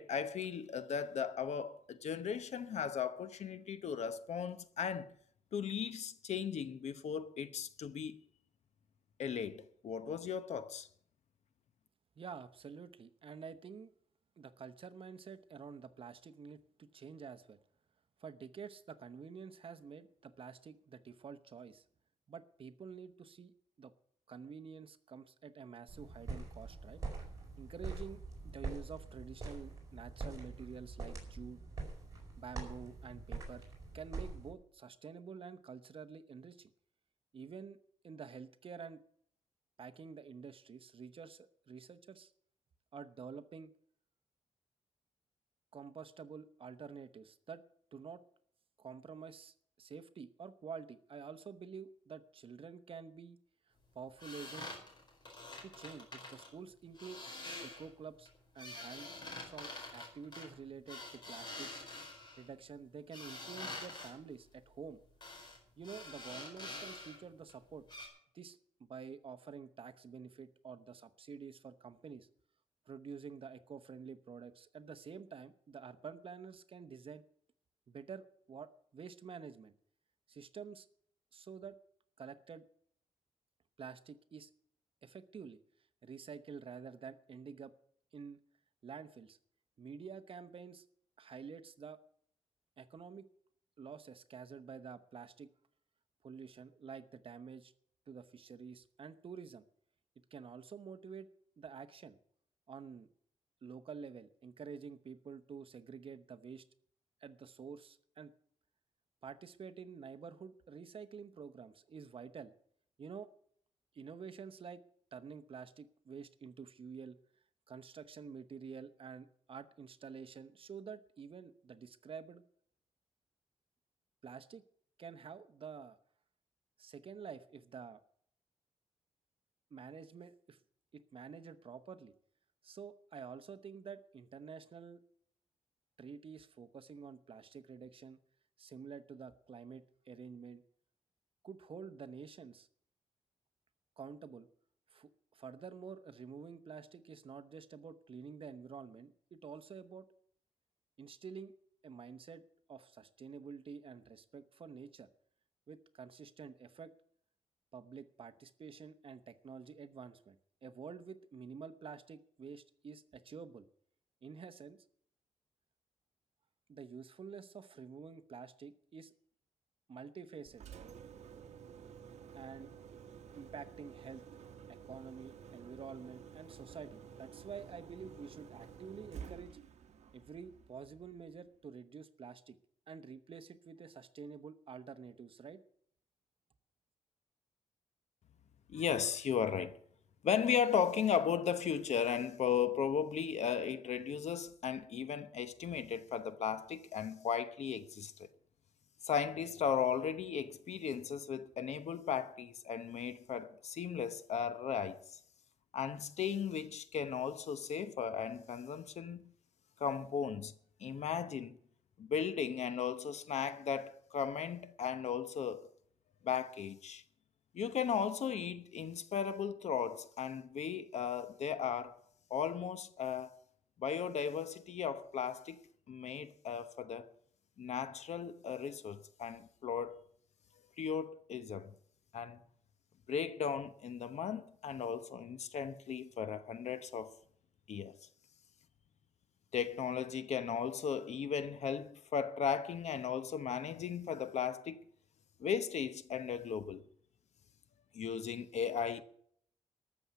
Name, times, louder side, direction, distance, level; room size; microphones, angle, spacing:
voice 1, 0.0-5.1 5.5-8.2 9.2-10.9 188.7-189.8 190.2-198.3 199.0-205.2 205.7-209.3 209.8-210.5 210.8-211.6 212.0-215.6 216.2-217.0 217.5-222.0 222.3-223.4 223.8-227.1 227.6-230.0 230.8-231.7 232.1-232.4 233.1-237.1 237.7-238.0 239.5-244.8 245.4-246.9 247.9-249.0, left 7 dB, 75° left, 0.9 m, -36 dB
voice 2, 12.2-13.9 14.4-16.6 16.9-17.6 18.2-21.8 22.3-23.5 23.8-23.9 24.3-27.0 27.6-28.2 28.5-31.6 32.4-33.6 33.9-36.7 37.3-37.8 38.0-39.0 39.8-42.3 42.9-43.7 45.7-47.6 47.9-48.2 48.8-53.4 53.9-54.8 55.6-57.2 57.6-58.3 58.5-59.1 59.4-61.7 62.4-65.0 65.8-67.8 68.3-68.6 68.9-72.3 72.9-77.2 77.9-79.7 80.3-80.9 81.3-81.8 82.2-82.6 83.8-84.5 85.0-85.6 86.0-87.7 88.1-88.4 88.8-89.4 89.8-90.8 91.2-92.0 92.8-93.3 93.8-95.5 96.2-97.7 98.1-99.6 100.3-101.3 101.6-102.2 102.7-103.1 103.6-106.6 107.2-108.3 109.2-112.5 113.0-113.3 113.9-114.8 115.1-117.2 117.7-122.4 124.2-124.6 125.0-126.0 126.8-128.0 129.7-130.6 130.9-132.1 132.6-135.0 136.0-138.2 138.6-140.6 141.4-142.7 144.0-144.5 144.9-150.1 151.0-151.5 151.8-152.4 152.7-155.1 155.7-156.9 157.7-160.4 160.6-163.7 164.2-164.8 166.7-169.1 169.9-170.6 172.3-172.7 173.3-174.2 174.7-179.5 180.1-182.6 182.9-185.6, right 6 dB, 50° right, 0.9 m, -49 dB
sound 1, 25.9-34.5, right 3 dB, 30° right, 4.9 m, -44 dB
sound 2, 54.2-56.5 56.9-57.9 58.3-62.5 63.1-64.1 65.2-65.6 65.8-67.2 67.5-67.6 67.9-68.1, left 2 dB, 40° left, 4.7 m, -47 dB
Engine, 170.5-181.4, right 7 dB, 80° right, 1.0 m, -52 dB
13.5 x 7.0 x 9.5 m
wide cardioid pair, 130°, 12 cm